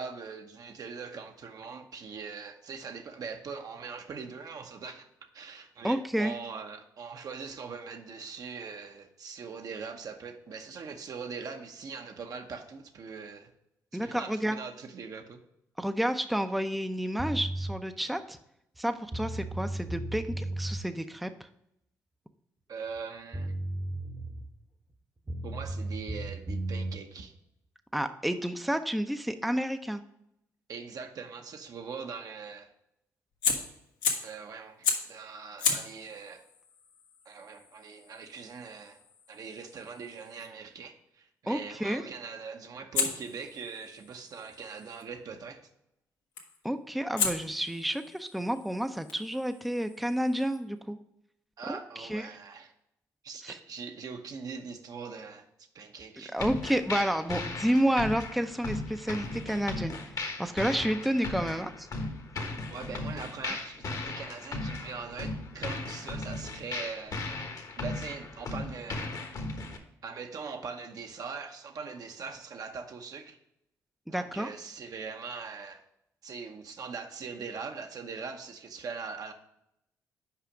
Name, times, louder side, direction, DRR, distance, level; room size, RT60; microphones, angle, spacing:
voice 1, 0.0-13.5 13.9-15.4 22.7-23.6 25.4-27.3 30.7-32.7 34.2-36.4 37.2-39.0 39.3-45.6 51.6-52.7 53.2-55.5 55.7-56.7 62.7-67.3 67.8-69.2 70.0-73.4 74.1-75.8 76.2-79.3, right 5 dB, 60° right, 5 dB, 0.9 m, -41 dB
voice 2, 5.8-6.3 13.9-14.6 15.8-18.4 18.8-21.5 27.9-30.0 41.5-42.0 46.6-51.0 51.7-52.3 53.4-53.6 56.3-61.9 63.5-63.6 74.1-74.5, equal, ahead, 8 dB, 0.5 m, -30 dB
sound 1, 17.2-17.8 18.8-18.9 19.1-20.8 23.0-23.1 23.3-24.5 25.3-27.0, right 1 dB, 25° right, 0.8 m, -34 dB
Fire, 33.3-34.4 34.8-35.2 35.6-40.5 42.9-45.0 46.4-46.7 47.2-50.6, left 5 dB, 80° left, 1.0 m, -35 dB
sound 2, 56.4-69.8, left 2 dB, 55° left, 1.2 m, -37 dB
5.7 x 5.0 x 4.9 m, 0.80 s
supercardioid pair, 60°, 7 cm